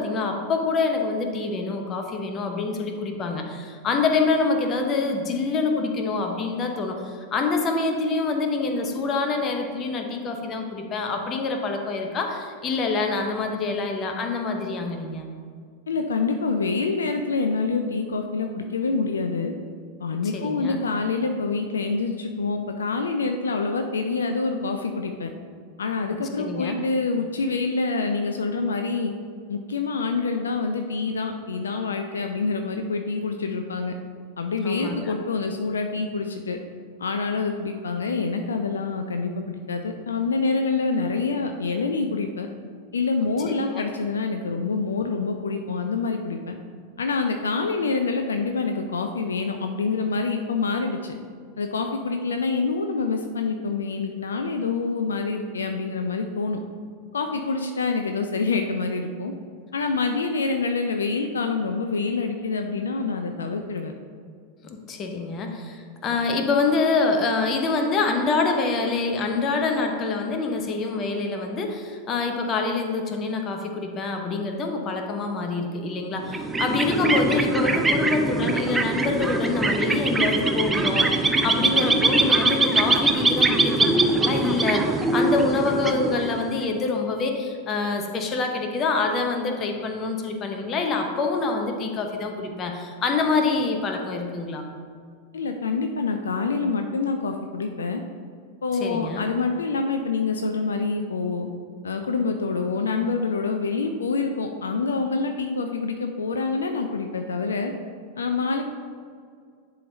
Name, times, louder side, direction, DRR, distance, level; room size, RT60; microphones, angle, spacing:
voice 1, 0.0-15.3 20.1-20.8 26.1-26.8 34.6-35.1 43.4-43.8 64.6-94.7 98.8-99.2, left 4 dB, 30° left, 4 dB, 0.9 m, -26 dB
voice 2, 15.9-19.5 20.0-25.3 25.8-29.1 29.5-33.9 34.4-36.6 37.0-42.5 42.9-46.5 47.0-51.1 51.6-56.6 57.1-59.3 59.7-63.9 95.3-98.0 98.6-101.5 101.8-107.7 108.2-108.6, left 4 dB, 70° left, 5 dB, 0.4 m, -26 dB
sound 1, 76.2-86.6, right 3 dB, 10° right, 0.5 m, -22 dB
10.5 x 3.8 x 3.9 m, 2.1 s
figure-of-eight pair, 90°, 0 cm